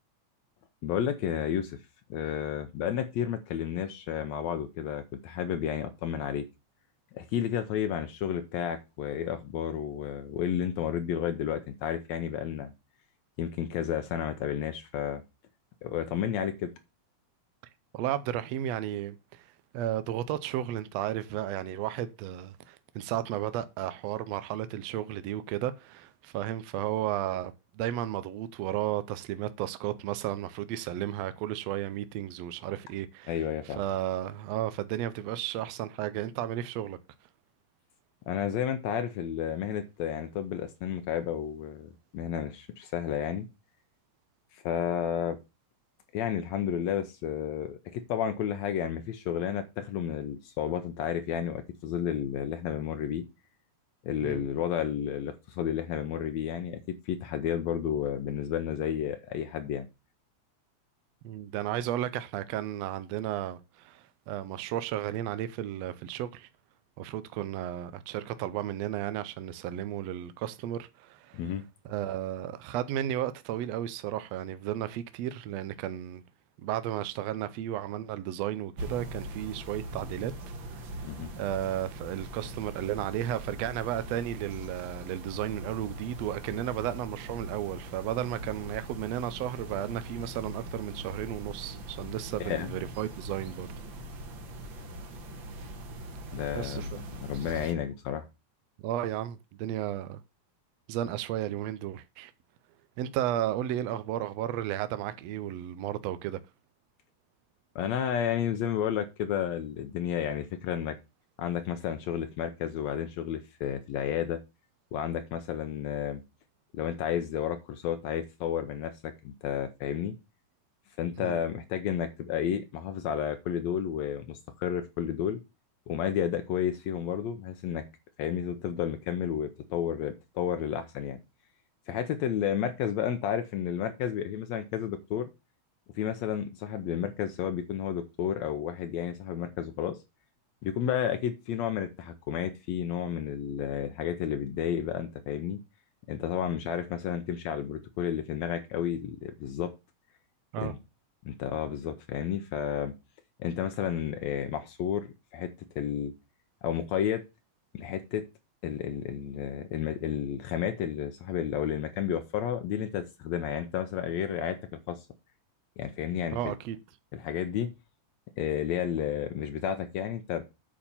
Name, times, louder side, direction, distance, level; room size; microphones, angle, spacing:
voice 1, 0.8-1.8 2.1-6.5 7.1-12.7 13.4-15.2 15.8-16.7 33.3-33.8 38.3-43.5 44.5-45.4 46.1-53.2 54.0-56.8 57.1-59.9 71.3-71.6 81.0-81.3 92.4-92.7 96.3-98.3 107.8-111.0 111.4-114.4 114.9-116.2 116.7-120.1 121.0-125.4 125.9-127.9 128.2-131.2 131.9-135.3 136.0-140.0 140.6-145.6 146.1-149.7 150.6-150.8 151.3-152.9 153.4-155.5 155.8-156.1 156.6-157.2 157.7-158.2 158.6-164.6 164.9-165.1 165.8-166.5 167.1-167.7 168.4-170.4, left 9 dB, 75° left, 1.9 m, -31 dB
voice 2, 17.9-37.0 54.2-54.4 61.2-66.5 67.0-71.4 71.8-76.2 76.6-80.3 80.7-80.8 81.4-93.7 96.5-97.0 98.8-100.2 100.9-102.3 103.0-106.4 121.2-121.4 150.5-150.7 166.3-166.8, right 12 dB, 75° right, 1.6 m, -33 dB
sound 1, 78.8-97.7, right 1 dB, 55° right, 1.6 m, -41 dB
8.7 x 4.2 x 7.0 m
omnidirectional pair, 3.3 m